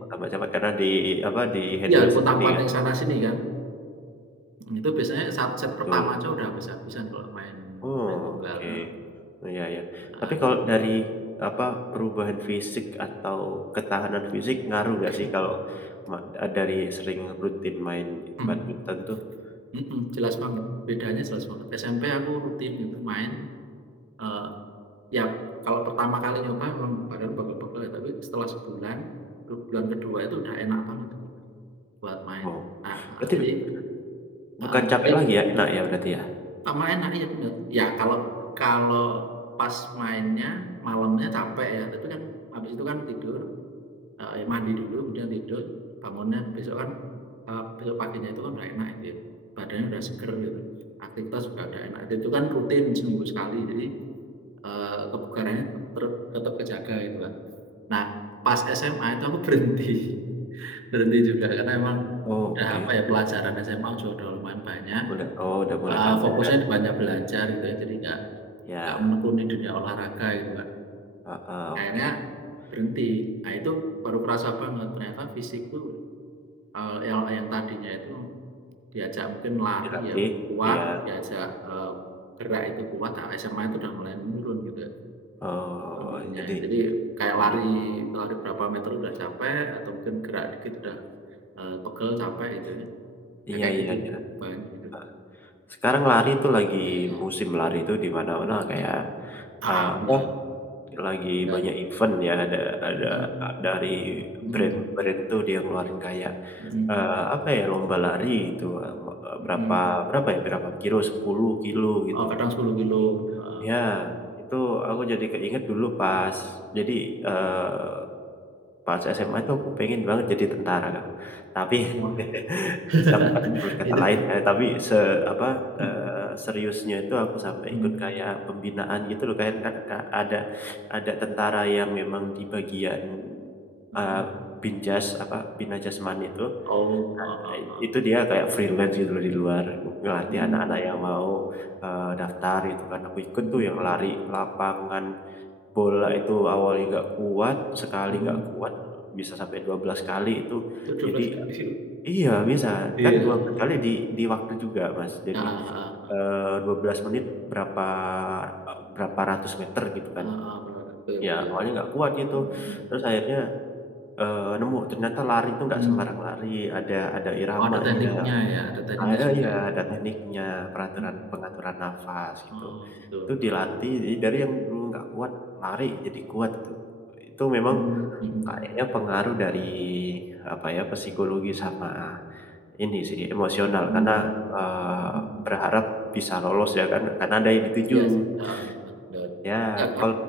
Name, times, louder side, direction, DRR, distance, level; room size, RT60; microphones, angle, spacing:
voice 1, 0.1-2.1 2.4-2.6 5.9-6.1 7.8-8.9 9.4-11.1 11.4-18.5 18.9-19.2 32.4-32.6 32.9-33.4 34.6-36.3 62.3-62.9 65.1-66.5 68.7-69.1 71.3-71.8 79.8-80.3 80.6-81.0 85.4-86.6 87.4-87.5 93.5-94.0 94.9-95.1 95.8-100.2 100.9-112.3 113.6-114.2 114.5-118.1 118.9-122.8 123.1-123.2 123.5-127.8 128.0-133.3 133.9-134.3 134.6-136.5 137.2-145.1 145.8-148.7 149.1-150.9 151.2-151.3 152.1-155.5 156.1-157.2 157.5-160.3 161.2-163.5 164.2-168.3 169.0-173.0 173.3-175.3 175.6-176.0 176.3-176.5 177.4-177.8 178.5-182.5 182.8-185.9 186.1-188.7 189.4-190.1, left 1 dB, 10° left, 5 dB, 0.5 m, -26 dB
voice 2, 1.9-3.4 4.6-8.9 10.0-10.6 15.1-15.2 18.4-18.6 19.7-23.5 24.2-24.5 25.1-25.3 25.7-29.1 29.5-31.1 32.0-32.5 32.8-33.6 34.6-35.2 36.6-38.2 38.6-39.3 39.6-43.5 44.2-45.7 46.0-47.0 47.5-49.2 49.6-50.5 51.0-53.9 54.6-55.7 56.0-57.3 57.9-58.1 58.4-60.1 60.5-62.2 62.6-65.1 65.9-68.2 68.9-70.7 71.7-72.2 72.7-76.0 76.7-78.3 78.9-80.2 80.5-82.0 82.4-84.9 86.0-91.0 91.6-92.9 93.5-94.0 94.4-94.9 99.6-100.3 101.4-101.7 103.0-103.4 104.4-104.9 106.6-107.2 109.4-109.8 112.1-113.7 121.9-122.1 122.9-124.1 125.8-125.9 127.7-128.0 133.9-134.2 136.7-137.8 140.3-140.8 143.4-143.9 148.1-148.4 150.9-151.7 153.0-153.6 155.3-156.2 160.2-161.6 162.3-162.8 165.6-166.0 167.6-169.6 171.0-171.1 172.5-173.3 177.7-178.6 183.9-184.3 185.0-185.5 187.9-189.3 189.8-190.0, right 2 dB, 85° right, 7 dB, 0.8 m, -27 dB
15.0 x 8.1 x 3.7 m, 2.4 s
head